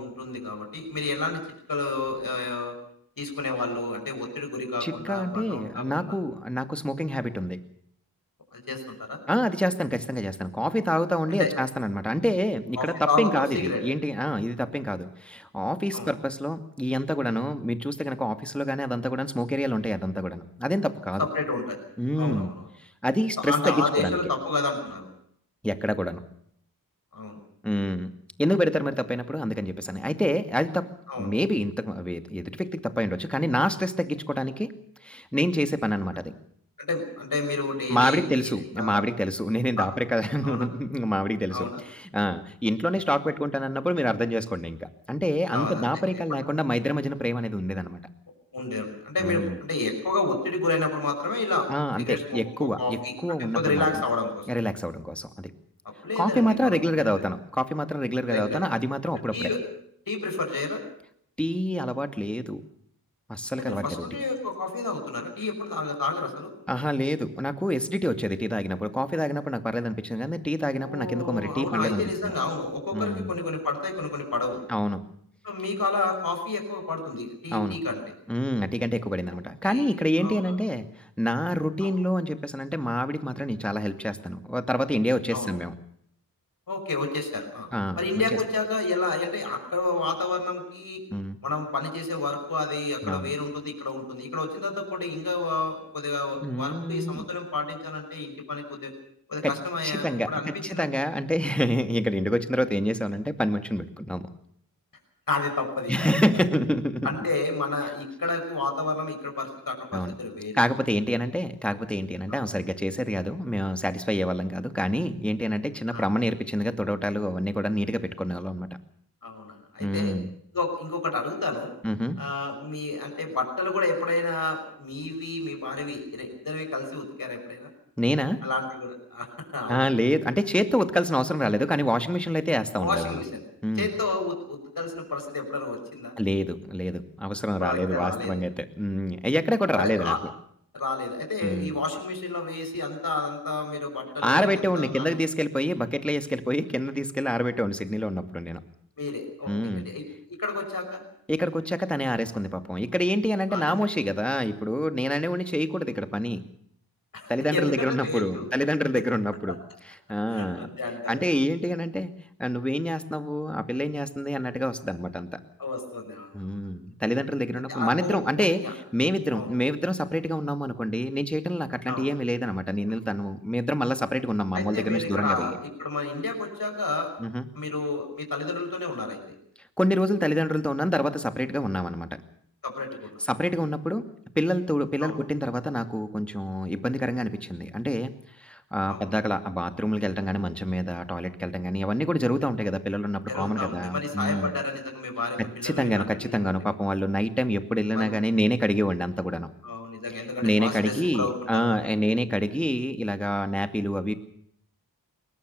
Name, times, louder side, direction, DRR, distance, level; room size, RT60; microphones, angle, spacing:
voice 1, 0.0-1.4 1.7-2.8 3.2-6.2 8.5-9.2 11.4-11.5 12.8-13.8 15.9-16.1 21.2-21.8 22.2-22.6 23.4-25.1 27.1-27.4 31.1-31.3 36.8-39.0 39.8-39.9 40.4-40.7 41.5-41.8 45.5-46.4 48.5-51.7 52.0-54.5 56.0-57.1 58.3-58.7 59.3-59.6 60.1-60.8 63.6-66.5 70.7-74.6 75.4-78.0 79.6-79.9 80.2-80.4 81.8-82.0 85.3-85.5 86.7-87.7 88.0-91.0 91.4-98.9 99.3-100.9 105.3-106.1 107.0-110.6 112.3-112.4 115.9-116.0 119.2-120.1 120.5-121.7 122.2-127.7 128.4-129.3 129.5-129.8 132.8-133.4 133.8-136.1 137.6-138.4 139.8-140.2 140.7-145.2 149.0-150.0 150.4-151.0 153.5-153.7 157.1-158.5 159.5-159.6 160.3-161.2 165.6-166.3 167.7-168.2 168.6-168.7 169.3-169.5 171.9-172.1 174.5-177.1 177.5-179.4 182.6-183.3 185.0-185.2 188.9-189.1 193.3-196.7 197.9-198.1 199.6-201.9, left 3 dB, 60° left, 4 dB, 5.8 m, -30 dB
voice 2, 4.8-7.6 9.3-21.3 22.0-22.5 23.0-24.2 25.6-26.2 27.6-28.1 28.4-30.9 31.2-36.3 37.9-48.0 49.2-49.6 51.7-53.9 54.5-55.5 56.2-59.5 61.4-62.6 63.3-64.0 66.7-72.3 72.9-73.3 74.7-75.0 77.5-77.8 78.3-85.7 87.7-88.0 91.1-91.4 93.0-93.3 96.4-97.3 99.4-99.5 99.8-104.3 105.9-107.2 109.9-110.1 110.5-118.7 119.8-120.3 121.8-122.2 128.0-128.4 129.7-133.2 133.6-133.9 136.2-140.2 141.4-141.8 144.2-148.6 149.5-149.9 151.3-156.4 157.3-159.6 159.8-160.7 161.1-162.1 162.4-165.4 166.3-175.6 177.2-177.5 179.8-182.2 183.3-184.1 184.4-188.1 188.4-194.5 195.4-199.5 200.4-204.1, equal, 5° left, 8 dB, 2.4 m, -27 dB
22.0 x 19.0 x 6.8 m, 0.66 s
wide cardioid pair, 60°, 37 cm